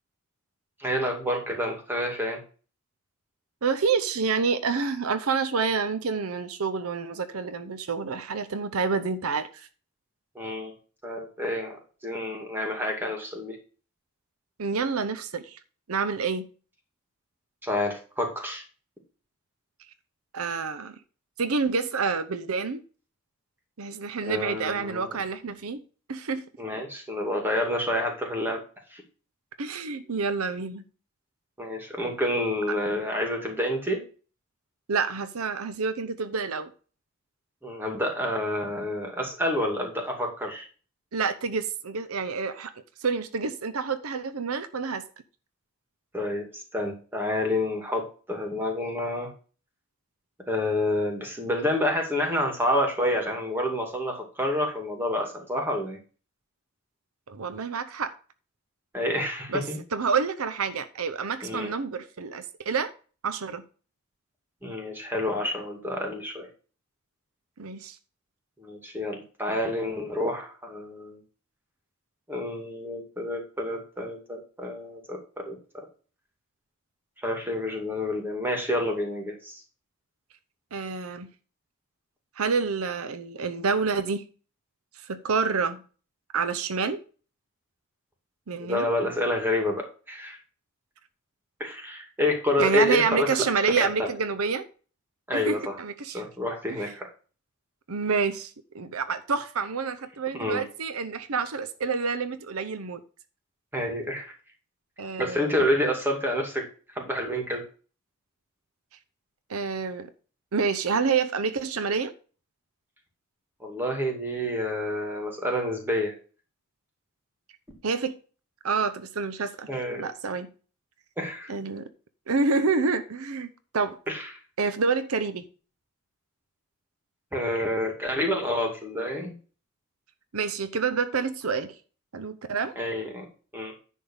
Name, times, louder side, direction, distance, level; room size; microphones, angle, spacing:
voice 1, 0.8-2.4 10.4-10.7 11.0-11.8 12.0-13.6 17.6-18.6 24.2-25.2 26.6-28.6 28.9-29.0 31.6-34.0 37.6-40.7 46.1-49.3 50.5-56.0 58.9-59.8 61.4-61.7 64.6-66.5 68.6-71.2 72.3-75.8 77.2-79.6 88.6-90.4 91.6-93.3 93.8-93.9 95.3-95.8 96.1-97.1 100.3-100.6 103.7-104.3 105.2-106.6 106.9-107.6 113.6-116.1 119.7-120.0 121.2-121.5 124.1-124.3 127.3-129.3 132.8-133.3 133.5-133.7, left 1 dB, 10° right, 2.3 m, -28 dB
voice 2, 3.6-9.7 14.6-15.6 15.9-16.4 20.3-20.9 21.4-22.8 23.8-25.8 26.1-26.4 29.6-30.8 34.9-36.7 41.1-42.7 43.0-45.0 57.3-58.1 59.5-59.6 59.9-62.9 63.2-63.6 67.6-68.0 80.7-81.3 82.4-84.2 85.0-85.8 86.3-87.0 88.5-88.9 92.6-94.7 95.3-96.2 96.7-96.9 97.9-103.0 105.0-105.7 109.5-110.1 110.5-112.1 117.8-118.2 118.6-119.7 120.0-120.5 121.5-121.9 122.3-124.0 124.6-125.4 130.3-131.7 132.1-132.8, right 5 dB, 85° right, 0.8 m, -28 dB
10.5 x 3.7 x 7.1 m
head